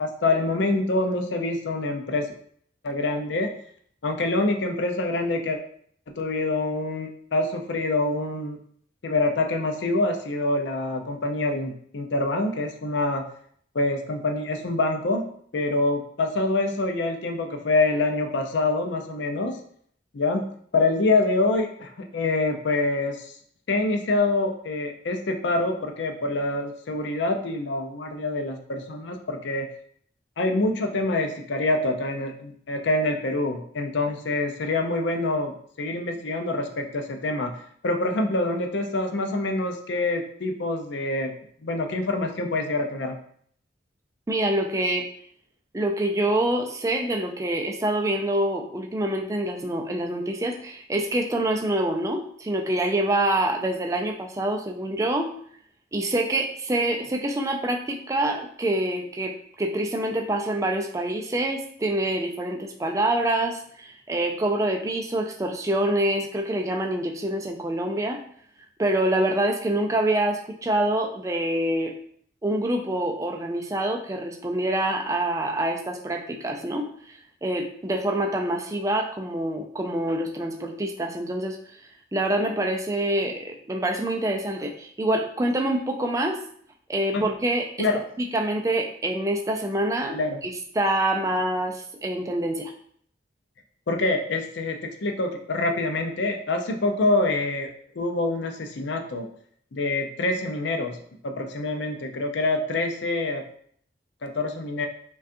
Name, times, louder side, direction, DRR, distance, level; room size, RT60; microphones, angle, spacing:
voice 1, 0.0-2.3 2.8-3.5 4.0-5.6 6.2-8.6 9.0-13.2 13.7-15.2 15.5-19.6 20.1-20.4 20.7-23.4 23.7-29.7 30.4-37.5 37.8-41.3 41.6-43.2 87.1-87.2 87.8-88.0 90.1-90.4 93.9-99.3 99.7-101.0 101.2-103.4 104.2-104.9, left 2 dB, 70° left, 4 dB, 0.5 m, -26 dB
voice 2, 44.3-45.1 45.7-55.3 55.9-68.2 68.8-71.9 72.4-81.6 82.1-86.4 86.9-87.7 88.2-92.7, right 1 dB, 15° right, 2 dB, 0.3 m, -26 dB
5.3 x 2.3 x 2.5 m, 0.62 s
head